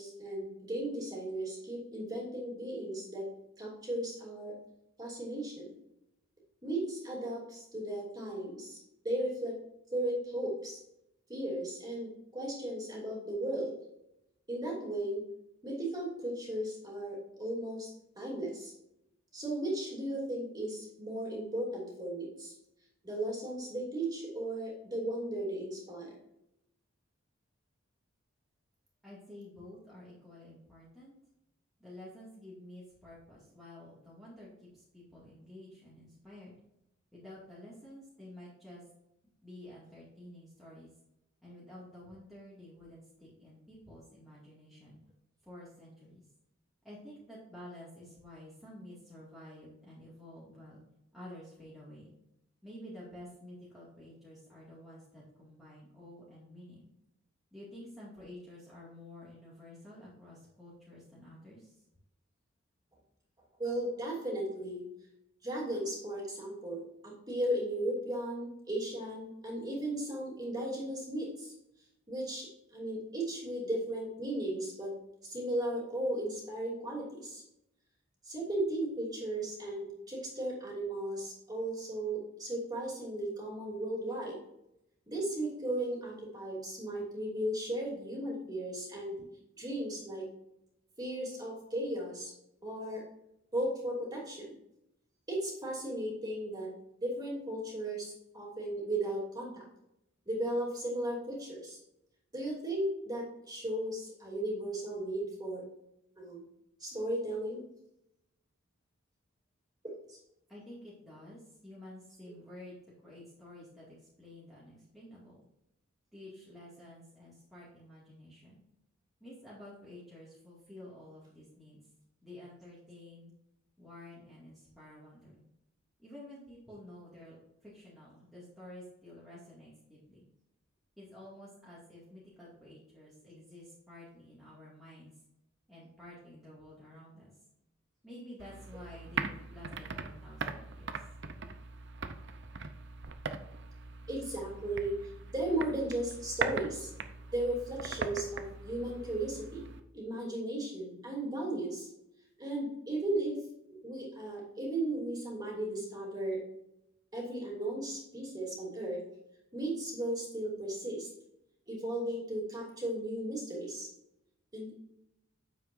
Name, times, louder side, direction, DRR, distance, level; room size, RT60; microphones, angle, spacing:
voice 1, 0.0-3.3 3.6-4.5 5.0-5.7 6.6-8.8 9.0-9.6 9.9-10.8 11.3-13.7 14.5-15.2 15.6-18.7 19.3-22.5 23.0-26.1 63.6-64.8 65.4-71.5 72.1-74.9 75.2-77.4 78.2-84.4 85.1-89.2 89.6-90.3 91.0-92.3 92.6-93.0 93.5-94.5 95.3-96.7 97.0-99.6 100.3-101.8 102.3-105.6 106.2-106.4 106.8-107.6 109.8-110.2 112.3-112.4 144.1-145.0 145.3-146.9 147.3-149.6 149.9-151.9 152.4-153.4 153.7-156.4 157.1-159.0 159.5-161.1 161.7-163.9 164.5-164.7, right 1 dB, 20° right, -4 dB, 2.8 m, -36 dB
voice 2, 29.0-31.1 31.8-36.5 37.1-38.8 39.4-40.9 41.4-45.0 45.4-46.2 46.8-50.8 51.1-52.2 52.6-56.9 57.5-61.8 110.5-112.8 113.0-115.5 116.1-118.6 119.2-121.8 122.2-123.3 123.8-125.4 126.0-130.3 131.0-135.1 135.7-137.3 138.0-141.0, left 1 dB, ahead, -9 dB, 2.1 m, -51 dB
sound 1, 138.4-149.8, right 5 dB, 55° right, 0.7 m, -40 dB
9.3 x 7.5 x 2.6 m, 0.82 s
head